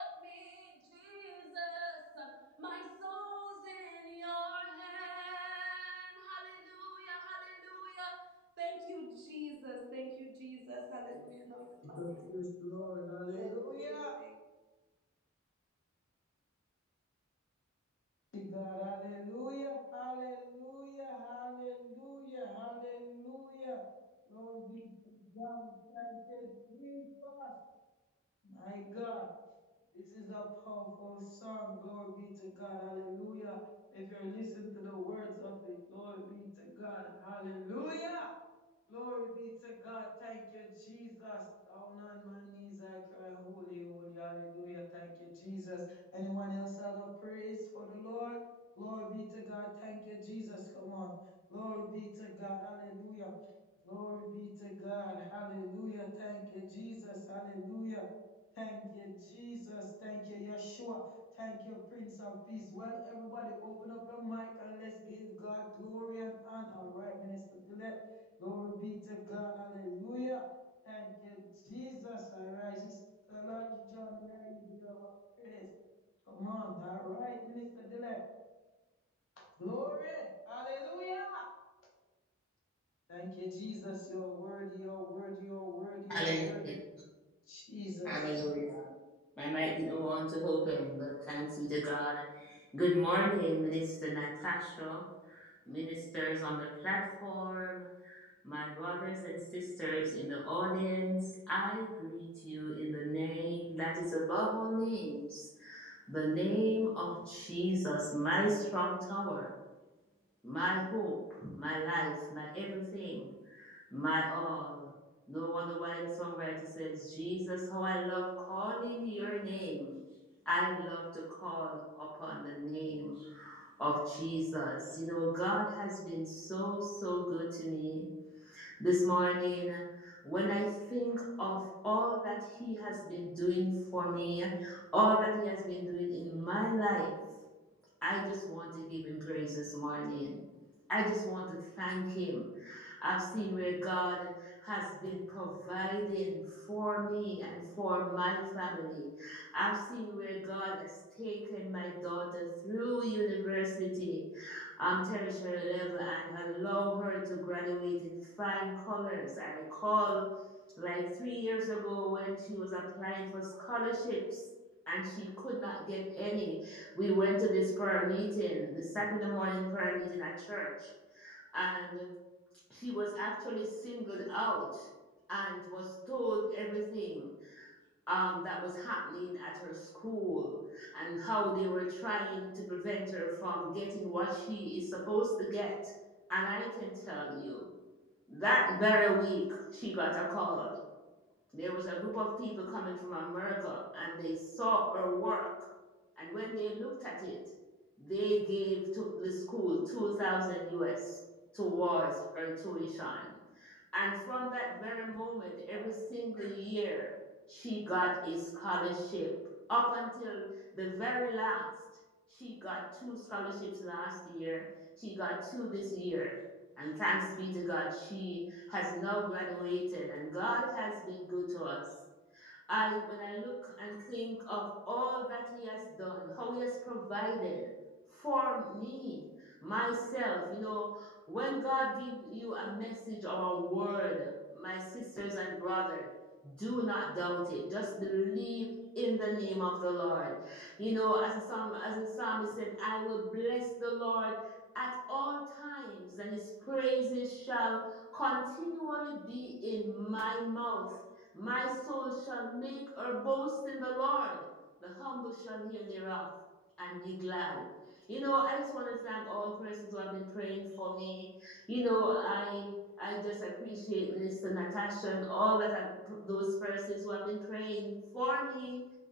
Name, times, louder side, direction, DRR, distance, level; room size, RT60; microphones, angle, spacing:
voice 1, 0.0-8.1 8.6-12.2 13.3-14.3, right 2 dB, 55° right, -2 dB, 0.5 m, -45 dB
voice 2, 12.0-14.1 18.3-23.8 24.3-26.5 26.8-27.5 28.4-29.3 29.9-33.6 33.9-38.3 38.9-48.4 48.8-51.1 51.5-53.3 53.8-58.1 58.6-68.0 68.4-70.5 70.9-73.0 73.3-75.1 75.4-75.7 76.3-78.2 79.6-81.5 83.1-86.8 87.4-88.2 205.7-205.9, left 1 dB, 75° left, -3 dB, 0.5 m, -44 dB
voice 3, 86.1-86.5 88.0-88.9 89.4-109.5 110.4-114.9 115.3-120.0 120.5-128.0 128.4-137.1 138.0-140.4 140.9-150.9 151.2-160.2 160.8-164.4 164.9-172.1 172.7-174.9 175.3-177.7 178.1-185.9 186.3-187.7 188.3-190.7 191.5-195.5 196.2-197.4 198.0-201.2 201.5-207.1 207.5-209.3 209.7-210.5 210.7-211.6 212.3-214.6 215.0-216.3 216.8-221.8 222.3-227.7 228.1-236.1 236.4-250.8 251.2-254.4 254.8-256.2 256.8-257.6 258.1-268.9, right 1 dB, 5° left, -8 dB, 0.5 m, -36 dB
3.2 x 2.4 x 2.5 m, 1.2 s
head